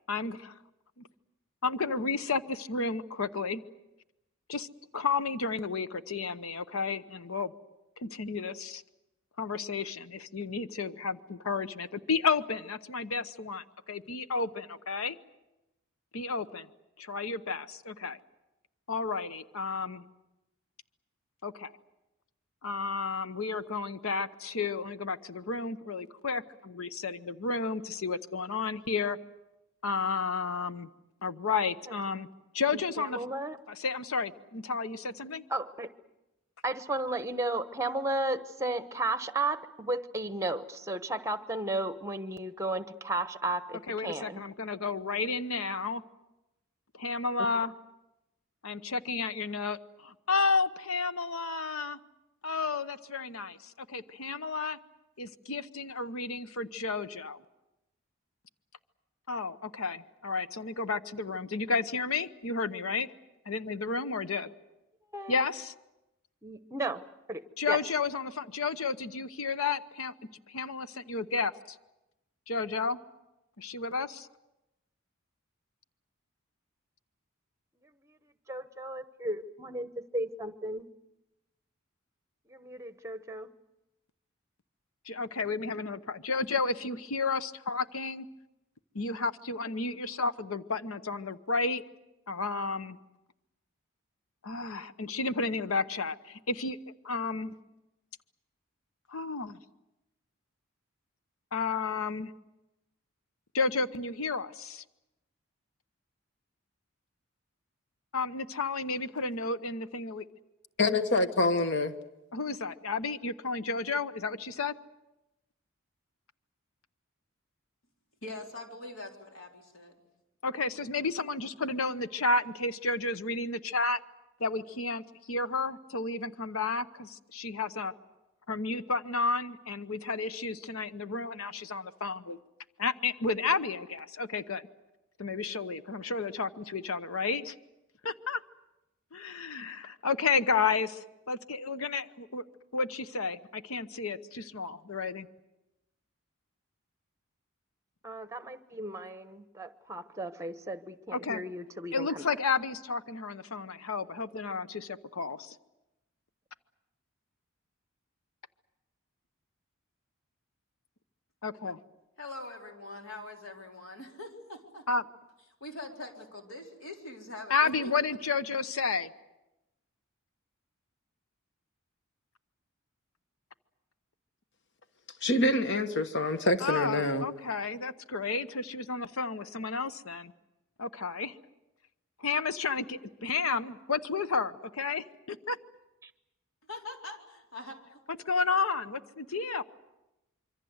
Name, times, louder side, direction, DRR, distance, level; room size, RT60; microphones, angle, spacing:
voice 1, 0.1-0.5 1.6-3.6 4.5-4.7 4.9-7.5 8.0-8.8 9.4-10.1 10.3-15.1 16.1-16.6 17.0-18.2 18.9-20.0 21.4-21.7 22.6-29.2 29.8-30.9 31.2-32.3 32.5-33.2 33.7-35.4 43.9-46.0 46.9-47.7 48.6-49.8 50.0-52.0 52.4-54.8 55.2-57.4 59.3-63.1 63.5-64.5 65.3-65.7 67.6-70.1 70.5-71.8 72.5-73.0 73.6-74.3 85.1-88.3 88.9-91.8 92.3-93.0 94.4-96.8 97.0-97.5 99.1-99.6 101.5-102.3 103.5-104.8 108.1-110.2 112.3-114.7 120.4-124.0 124.4-127.9 128.5-132.4 132.8-134.6 135.2-137.5 138.0-138.4 139.1-142.4 142.7-145.3 151.1-151.4 151.9-155.5 161.4-161.8 164.9-165.0 167.5-169.1 176.6-180.3 180.8-181.3 182.2-185.6 188.3-189.6, left 4 dB, 90° left, 13 dB, 0.9 m, -32 dB
voice 2, 33.0-33.6 35.5-35.9 36.6-44.4 65.1-65.4 66.4-67.0 67.3-67.8 78.5-80.9 82.5-83.5 148.0-152.2, right 2 dB, 15° right, 11 dB, 1.0 m, -34 dB
voice 3, 110.8-111.9 175.2-177.3, left 2 dB, 55° left, 10 dB, 1.3 m, -26 dB
voice 4, 118.2-120.0 162.2-164.9 165.6-167.9 186.7-187.8, left 2 dB, 70° left, 2 dB, 3.9 m, -43 dB
26.0 x 24.0 x 8.0 m, 0.95 s
head